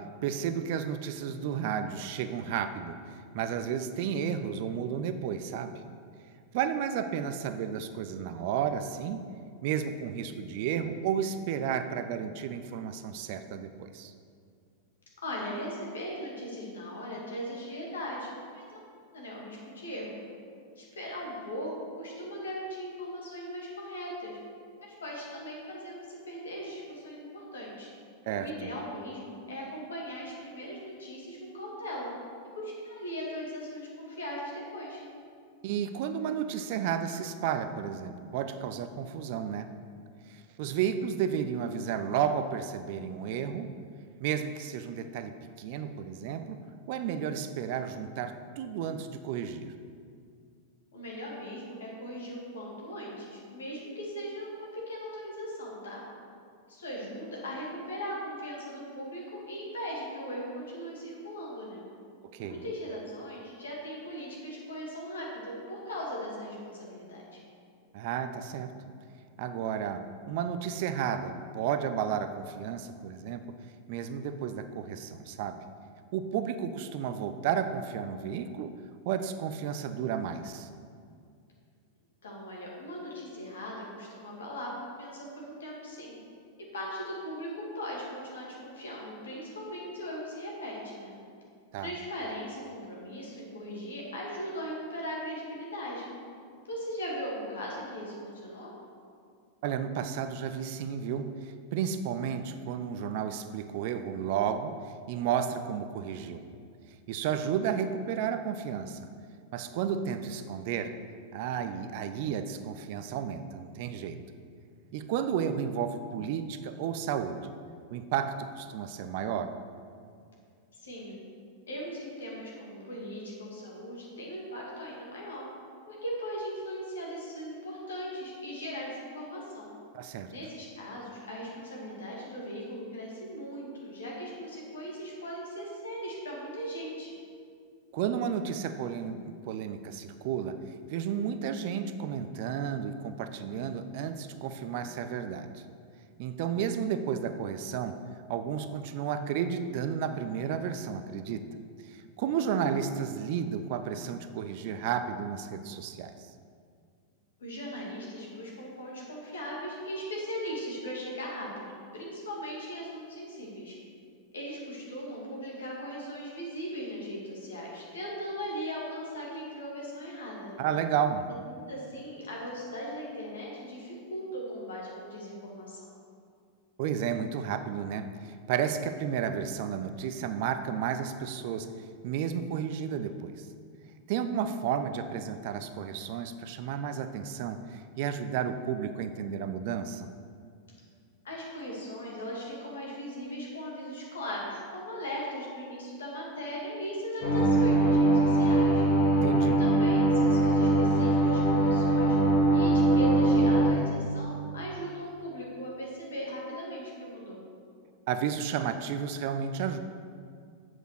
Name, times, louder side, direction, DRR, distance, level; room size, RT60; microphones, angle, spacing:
voice 1, 0.2-5.7 6.5-9.2 9.6-14.1 28.3-28.7 35.6-39.7 40.3-43.7 44.2-46.6 46.9-49.7 62.3-62.6 67.9-68.9 69.4-73.4 73.9-75.6 76.1-78.7 79.1-80.7 91.7-91.9 99.6-106.5 107.1-109.1 109.5-111.0 111.3-114.2 114.9-117.5 117.9-119.5 129.9-130.3 137.9-140.5 140.9-145.6 146.2-148.0 148.3-151.4 151.8-156.3 170.6-171.3 176.8-181.7 182.0-183.5 184.1-190.1 199.2-199.6 208.1-209.8, right 8 dB, 50° right, 10 dB, 0.5 m, -32 dB
voice 2, 15.2-18.3 18.5-18.8 19.1-20.2 20.8-24.4 25.0-27.9 28.4-32.1 32.6-35.0 50.9-56.0 56.7-61.8 62.4-67.2 82.2-86.2 86.7-91.1 91.8-96.1 96.7-98.7 120.8-121.2 121.7-125.5 125.9-129.7 130.3-137.1 152.2-152.4 157.4-161.7 161.9-163.8 164.3-170.6 171.5-175.8 191.2-198.8 199.6-202.2 202.5-207.4, equal, 65° left, -3 dB, 2.4 m, -38 dB
sound 1, 197.2-203.7, right 2 dB, 45° left, 2.0 m, -22 dB
7.9 x 6.1 x 6.4 m, 2.2 s
figure-of-eight pair, 90°, 0 cm